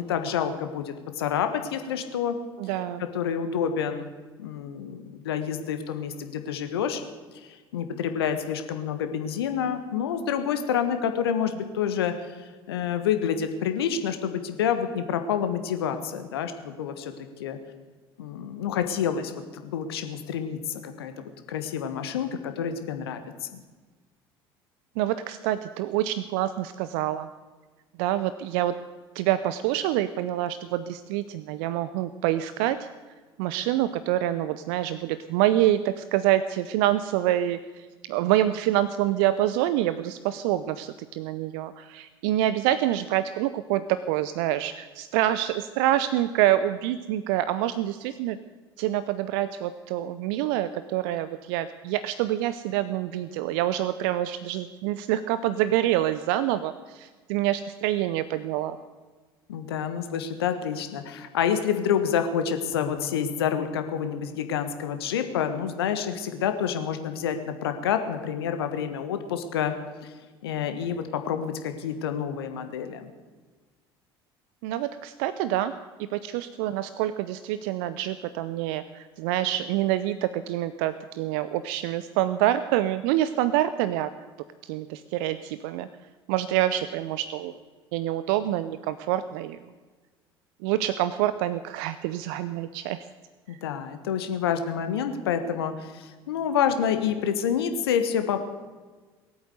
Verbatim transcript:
не так жалко будет поцарапать, если что, Да. который удобен, м, для езды в том месте, где ты живешь, не потребляет слишком много бензина, но, с другой стороны, который, может быть, тоже, э, выглядит прилично, чтобы у тебя вот не пропала мотивация, да, чтобы было всё-таки, м, ну, хотелось, вот было к чему стремиться, какая-то вот красивая машинка, которая тебе нравится. Ну вот, кстати, ты очень классно сказала. Да, вот я вот тебя послушала и поняла, что вот действительно я могу поискать машину, которая, ну вот знаешь, будет в моей, так сказать, финансовой в моем финансовом диапазоне, я буду способна всё-таки на неё. И не обязательно же брать, ну, какое-то такое, знаешь, страш страшненькое, убитенькое, а можно действительно тебе подобрать вот то милое, которое вот я я чтобы я себя в нём видела. Я уже вот прям аж даже н слегка подзагорелась заново. Ты мне аж настроение подняла. Да, ну, слушай, это отлично. А если вдруг захочется вот сесть за руль какого-нибудь гигантского джипа, ну, знаешь, их всегда тоже можно взять напрокат, например, во время отпуска, э, и вот попробовать какие-то новые модели. Ну вот, кстати, да, и почувствую, насколько действительно джип- это мне, знаешь, не навито какими-то такими общими стандартами. Ну, не стандартами, а как бы какими-то стереотипами. Может, я вообще пойму, что мне неудобно, некомфортно, и лучше комфорт, а не какая-то визуальная часть. Да, это очень важный момент, поэтому, ну, важно и прицениться, и всё по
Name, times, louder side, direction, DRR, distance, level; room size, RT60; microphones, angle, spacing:
voice 1, 0.0-2.4 3.0-4.1 4.4-7.0 7.3-17.1 17.4-17.6 18.2-21.1 21.5-23.6 59.5-69.7 70.0-70.1 70.4-73.1 93.5-98.4, left 8 dB, 75° left, 8 dB, 1.4 m, -28 dB
voice 2, 2.6-3.0 25.0-27.3 28.0-28.8 29.1-32.9 33.4-48.4 48.8-58.8 74.6-75.7 76.0-84.1 84.6-85.9 86.3-87.5 87.9-89.6 90.6-93.1, right 13 dB, 60° right, 14 dB, 0.6 m, -26 dB
Bass guitar, 62.7-65.7, left 6 dB, 90° right, 5.0 m, -45 dB
20.0 x 8.8 x 8.1 m, 1.3 s
figure-of-eight pair, 65°, 13 cm